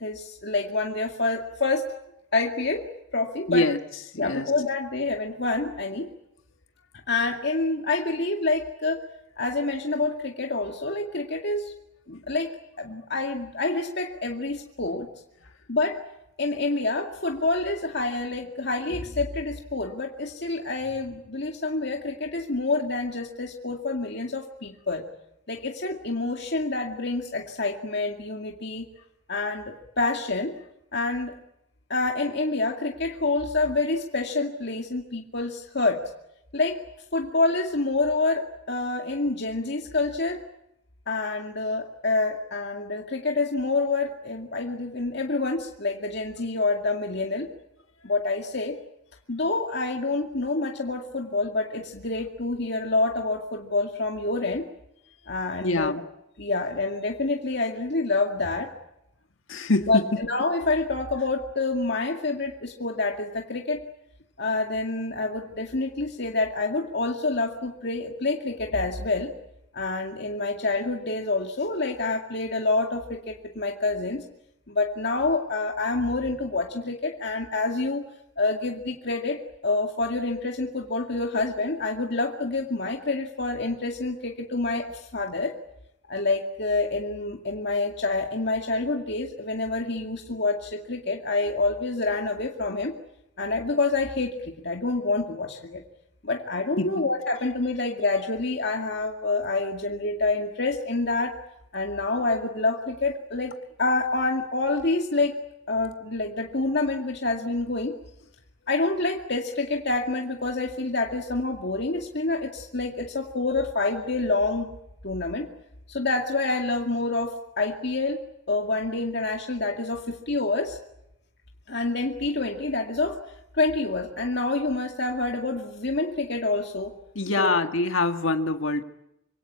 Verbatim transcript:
his like won their fir- first I P L trophy, but Yes, yeah, before yes. that they haven't won any. And in I believe like uh, as I mentioned about cricket also, like cricket is like i i respect every sports, but in India football is higher, like highly accepted sport, but still I believe somewhere cricket is more than just a sport for millions of people. Like it's an emotion that brings excitement, unity, and passion. And uh, in India cricket holds a very special place in people's hearts. Like football is moreover uh, in Gen Z's culture, and uh, uh, and uh, cricket is moreover um, I believe in everyone's, like the Gen Z or the millennial, what I say. Though I don't know much about football, but it's great to hear a lot about football from your end. And uh, Yeah. yeah, and definitely I really love that. But now, if I talk about uh, my favorite sport, that is the cricket, uh, then I would definitely say that I would also love to play, play cricket as well. And in my childhood days, also, like I have played a lot of cricket with my cousins. But now uh, I am more into watching cricket. And as you uh, give the credit uh, for your interest in football to your husband, I would love to give my credit for interest in cricket to my father. Uh, like uh, in in my child in my childhood days, whenever he used to watch cricket, I always ran away from him. And I, because I hate cricket, I don't want to watch cricket. But I don't know what happened to me, like gradually i have uh, I generate an interest in that. And now I would love cricket, like uh, on all these, like uh, like the tournament which has been going. I don't like test cricket that much because I feel that is somehow boring. It's been a, it's like it's a four or five day long tournament, so that's why I love more of I P L, uh, one day international, that is of fifty overs, and then T twenty, that is of twenty overs. And now you must have heard about women cricket also. So Yeah, they have won the world.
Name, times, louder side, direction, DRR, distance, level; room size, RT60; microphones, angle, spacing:
voice 1, 0.0-1.9 2.3-2.9 3.1-3.7 4.2-6.1 7.1-9.0 9.4-11.7 12.1-15.1 15.7-16.0 16.4-25.1 25.5-28.9 29.3-30.6 30.9-31.4 31.9-36.0 36.5-36.8 37.1-40.4 41.1-47.5 48.0-48.8 49.3-54.7 55.3-56.0 56.4-58.7 59.8-63.8 64.4-69.3 69.7-74.3 74.7-78.0 78.4-85.5 86.1-92.9 93.4-95.8 96.2-101.4 101.7-103.5 103.8-105.4 105.7-108.0 108.7-114.7 115.0-115.5 115.9-118.2 118.5-120.8 121.7-123.2 123.5-127.0 127.4-127.6, left 3 dB, 55° left, 1 dB, 2.3 m, -27 dB
voice 2, 3.5-3.8 4.2-4.5 55.6-56.0 59.5-59.9 96.8-96.9 127.2-128.8, left 2 dB, 70° left, 6 dB, 1.8 m, -24 dB
26.0 x 25.0 x 8.6 m, 0.83 s
head